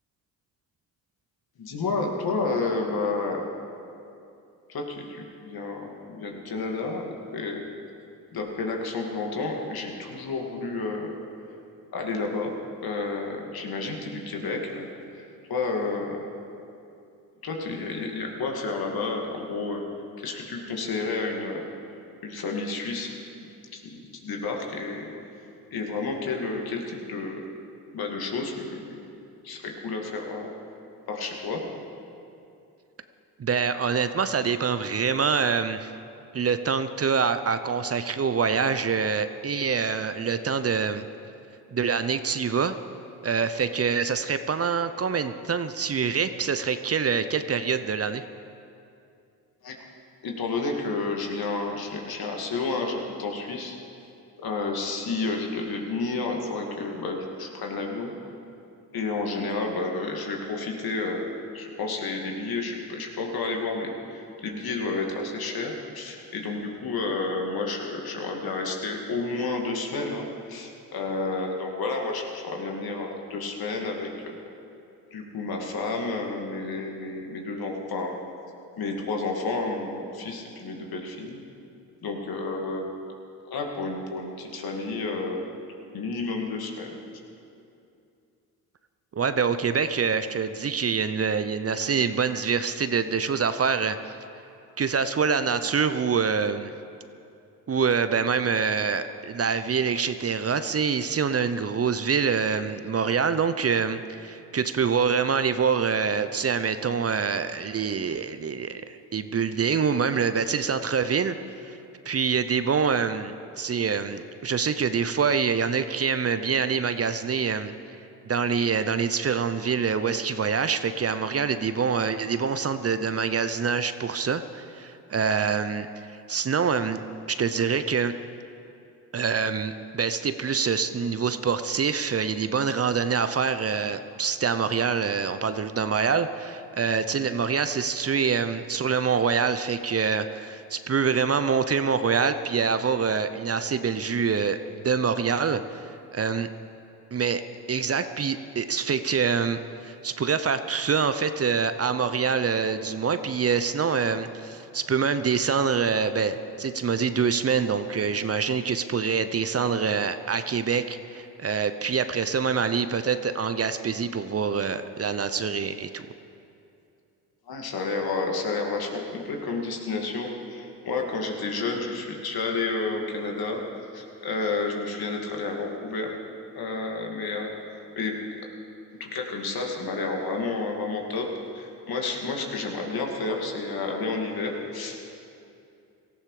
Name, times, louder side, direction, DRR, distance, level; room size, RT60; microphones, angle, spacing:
voice 1, 1.6-3.5 4.7-7.6 8.3-11.1 11.9-12.5 12.8-16.3 17.4-19.8 20.2-21.6 22.2-23.1 23.7-25.1 25.7-27.4 27.9-29.0 29.4-30.5 31.1-31.6 49.6-49.8 50.2-53.8 54.4-58.1 58.9-61.3 61.5-74.4 75.1-78.2 78.8-81.4 82.0-82.9 83.5-85.5 85.9-87.0 167.5-173.6 173.9-176.1 176.6-177.5 178.0-178.1 179.0-185.0, left 3 dB, 65° left, 1 dB, 2.5 m, -30 dB
voice 2, 33.4-35.9 36.3-41.0 41.7-42.7 43.2-48.2 89.2-94.2 94.8-96.7 97.7-111.4 111.6-111.8 112.1-117.7 118.3-127.0 127.3-128.1 129.1-146.5 147.1-147.4 147.7-166.1, right 6 dB, 35° right, 11 dB, 0.8 m, -25 dB
17.5 x 14.5 x 5.0 m, 2.6 s
supercardioid pair, 60°, 40 cm